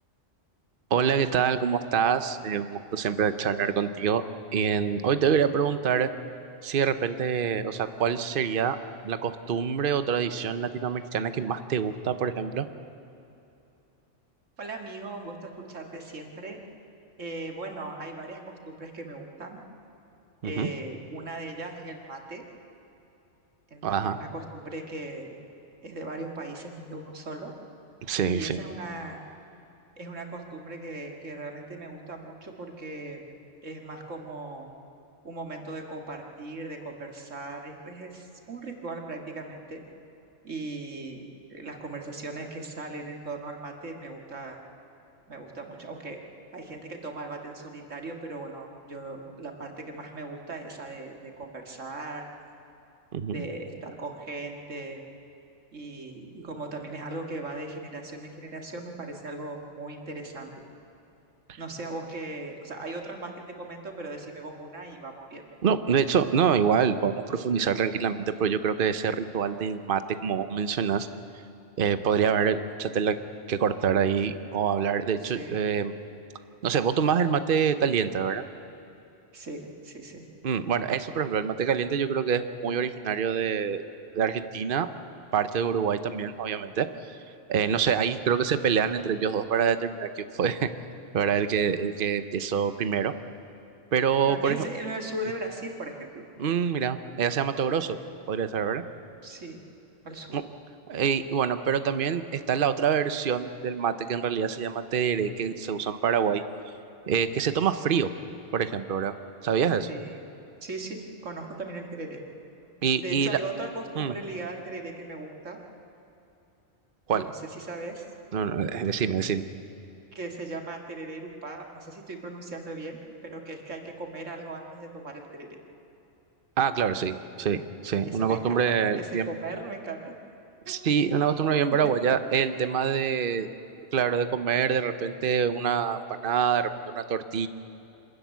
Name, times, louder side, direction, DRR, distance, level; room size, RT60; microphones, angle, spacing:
voice 1, 0.9-4.2 4.5-6.1 6.6-8.8 9.0-12.7 20.4-20.7 23.8-24.2 28.1-28.6 53.1-53.4 65.6-71.1 71.8-73.2 73.5-75.9 76.6-78.4 80.4-83.8 84.1-84.9 85.3-86.9 87.5-90.7 91.1-93.1 93.9-94.7 96.4-98.0 98.3-98.8 100.3-100.4 100.9-106.4 107.1-108.1 108.5-109.1 109.4-109.9 112.8-113.4 114.0-114.1 117.1-117.3 118.3-119.4 126.6-127.6 127.8-129.3 130.7-133.5 133.9-137.5, right 7 dB, 50° right, 11 dB, 1.0 m, -26 dB
voice 2, 14.6-16.6 17.2-18.4 18.7-19.6 20.4-22.4 23.7-25.3 25.8-27.5 28.3-29.2 30.0-33.2 33.6-34.7 35.2-39.8 40.4-41.2 41.5-44.6 45.3-46.2 46.5-52.2 53.3-55.0 55.7-60.5 61.6-65.4 75.2-75.6 79.3-80.3 94.3-96.2 99.2-99.6 100.0-100.4 109.9-110.2 110.6-112.2 113.0-115.6 117.2-118.0 120.1-125.5 128.0-130.1 130.6-130.8 131.1-131.2 131.7-131.9, right 2 dB, 80° right, 2 dB, 2.6 m, -38 dB
26.0 x 13.5 x 9.4 m, 2.9 s
omnidirectional pair, 1.3 m